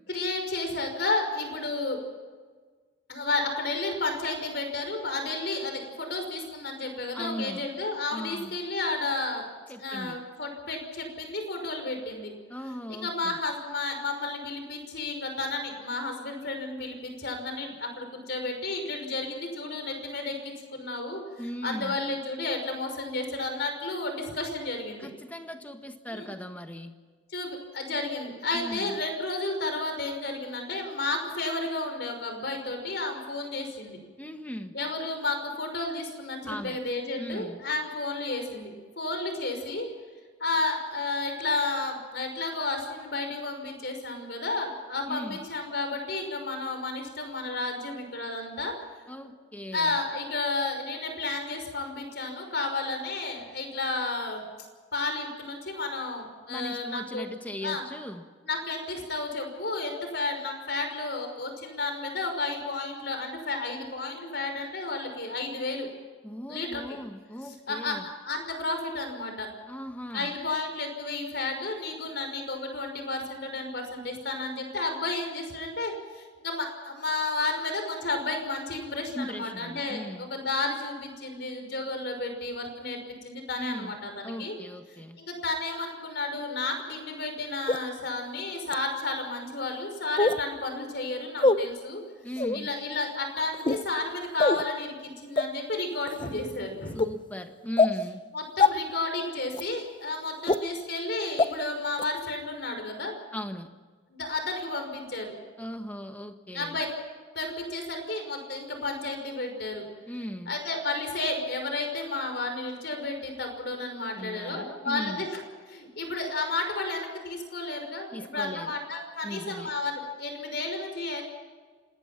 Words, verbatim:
Create చేశాక ఇప్పుడు అక్కడ వెళ్ళి పంచాయతీ పెట్టారు. అది వెళ్ళి అదే ఫొటోస్ తీసుకుందని చెప్పారు కదా ఒక ఏజెంట్. ఆమె తీసుకెళ్ళి ఆడ చెప్పింది, ఫోటోలు పెట్టింది. ఇంకా మా మమ్మల్ని పిలిపించి ఇంకా తనని మా హస్బెండ్ ఫ్రెండ్ ని పిలిపించి అందరిని అక్కడ కూర్చోబెట్టి ఇట్లా జరిగింది చూడు, నెత్తి మీద ఎక్కించుకున్నావు, అందువల్లే చూడు ఎట్లా మోసం చేస్తాడు అన్నట్లు డిస్కషన్ జరిగింది. ఖచ్చితంగా చూపిస్తారు కదా మరి. చూపి జరిగింది. అయితే రెండు రోజుల తర్వాత ఏం జరిగిందంటే మాకు ఫేవర్ గా ఉండే ఒక అబ్బాయి తోటి ఆమె ఫోన్ చేసింది. ఎవరు మాకు ఫోటోలు తీసుకున్నాను చెప్పే కదా ఏజెంట్, ఆమె ఫోన్లు చేసింది. ఫోన్లు చేసి ఆ ఇట్లా ఎట్లాగో అశ్విని బయటికి పంపించేసాం కదా, ఆ పంపించాం కాబట్టి ఇంకా మన మన ఇష్టం మన రాజ్యం ఇక్కడ అదంతా ఇక నేనే ప్లాన్ చేసి పంపించాను కావాలనే ఇట్లా పాలింటి నుంచి మనం నచ్చినట్టు చేయొచ్చు, నాకు ఎంత ఇస్తావు చెప్పు, ఎంత ఫ్యాట్ నాకు ఫ్యాట్ లో వచ్చిన దాని మీద ఒక ఐదు పాయింట్లు అంటే ఐదు పాయింట్లు ఫ్యాట్ అంటే వాళ్ళకి ఐదు వేలు లీటర్కి అంత ప్రాఫిట్ అనమాట. ఐదు పాయింట్లు ఎక్కువ ఈ ఫ్యాట్ నీకు నీకు ఒక ట్వంటీ పర్సెంట్ టెన్ పర్సెంట్ ఇస్తానని చెప్తే అబ్బాయి ఏం చేస్తాడంటే ఇంకా మా వారి మీద కొంచెం అబ్బాయికి మంచి ఇంప్రెషన్ అనమాట. అంటే ఒక దారి చూపించింది, ఉద్యోగంలో పెట్టి వర్క్ నేర్పించింది తనే అనమాట తనకి. ఇంకా తనేమనుకున్నాడు, నాకు తిండి పెట్టిన సార్ని సార్ చాలా మంచి వాళ్ళు, సార్ ఇట్లాంటి పనులు చెయ్యరు నాకు తెలుసు, ఇలా ఇలా అట్లాంటిది సార్ మీద కావాలని ఇరికించిందని చెప్పి రికార్డింగ్ చేశారు. సూపర్. మొత్తం రికార్డింగ్ చేసి మొత్తం తీసుకెళ్లి ఇప్పుడు మా వారి ఫ్రెండ్ ఉన్నాడు కదా, అవును, అతనికి పంపించారు. అబ్బాయి పంపించేసరికి మొత్తం ఇంకా పంచాయతీ పెట్టారు. అయితే మళ్ళీ సేమ్ ఎవరైతే మా వారిని నిల్చోబెట్టి తప్పుడు నన్ను మాట్లాడారో వాళ్ళైతే ఇప్పుడు ఆ మాట వాళ్ళు వెనక్కి తీసుకోలేరుగా. ఇప్పుడు అన్నమాట కనీసం మా వాళ్ళు ఎనిమిదేళ్ల నుంచి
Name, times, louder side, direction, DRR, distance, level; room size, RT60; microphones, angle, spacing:
voice 1, 0.1-2.0 3.1-9.4 9.8-12.3 12.9-21.2 21.6-25.1 26.1-26.3 27.3-34.0 34.7-39.9 40.4-48.7 49.7-54.4 54.9-57.3 57.6-57.8 58.4-65.9 66.5-66.8 67.7-68.0 68.3-69.5 70.1-84.5 85.2-92.0 92.5-97.0 98.3-103.2 104.1-105.3 106.5-106.9 107.3-109.8 110.5-115.3 115.7-121.2, left 3 dB, 60° left, 5 dB, 5.7 m, -32 dB
voice 2, 7.1-7.7 8.1-8.6 9.7-10.2 12.5-13.4 21.4-22.0 25.0-26.9 28.5-29.0 34.2-34.7 36.4-36.8 37.2-37.6 45.1-45.5 49.1-50.0 56.5-58.2 66.2-68.1 69.7-70.4 79.1-80.3 83.6-84.0 84.2-85.2 92.2-92.7 96.9-98.2 103.3-103.7 105.6-106.8 110.1-110.5 114.1-115.3 118.1-118.7 119.2-119.7, equal, 10° left, 7 dB, 1.5 m, -38 dB
sound 1, 87.7-87.8 88.7-88.8 90.2-90.4 91.4-91.6 92.4-92.6 93.5-93.8 94.4-94.6 95.4-95.5 96.1-96.3 97.0-97.1 97.8-97.9 98.6-98.7 99.5-99.6 100.5-100.6 101.4-101.5 102.0-102.1, left 3 dB, 25° left, 0.7 m, -22 dB
26.5 x 20.0 x 5.9 m, 1.5 s
head